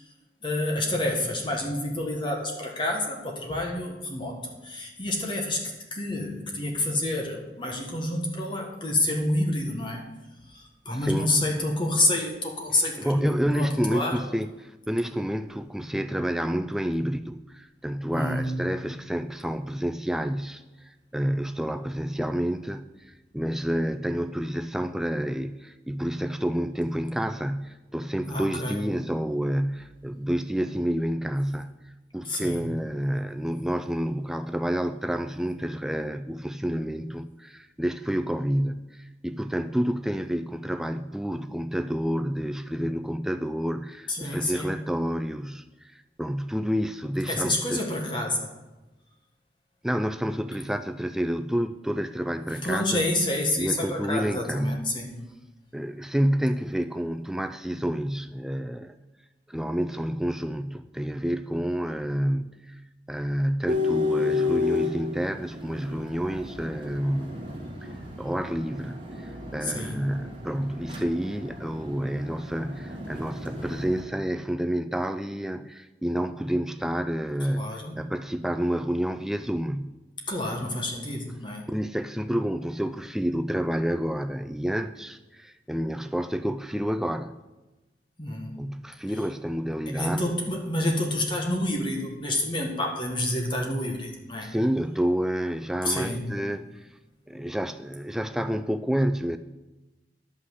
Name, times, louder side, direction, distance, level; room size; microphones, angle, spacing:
voice 1, 0.4-10.0 10.5-14.2 18.1-18.7 28.3-28.9 32.2-32.6 44.1-44.7 47.3-48.5 52.6-55.1 69.6-70.0 77.5-78.0 80.3-81.6 88.2-88.6 89.9-94.5 95.8-96.3, left 1 dB, 25° left, 1.5 m, -28 dB
voice 2, 13.0-31.8 32.1-47.8 49.8-53.0 53.6-54.9 55.7-58.9 59.5-62.8 63.1-67.4 67.8-67.9 68.2-80.0 80.6-80.7 81.7-87.4 88.6-90.3 94.4-96.6 97.3-99.4, equal, 5° right, 0.3 m, -29 dB
sound 1, 63.7-74.0, left 3 dB, 30° right, 2.0 m, -32 dB
11.0 x 5.7 x 8.0 m
head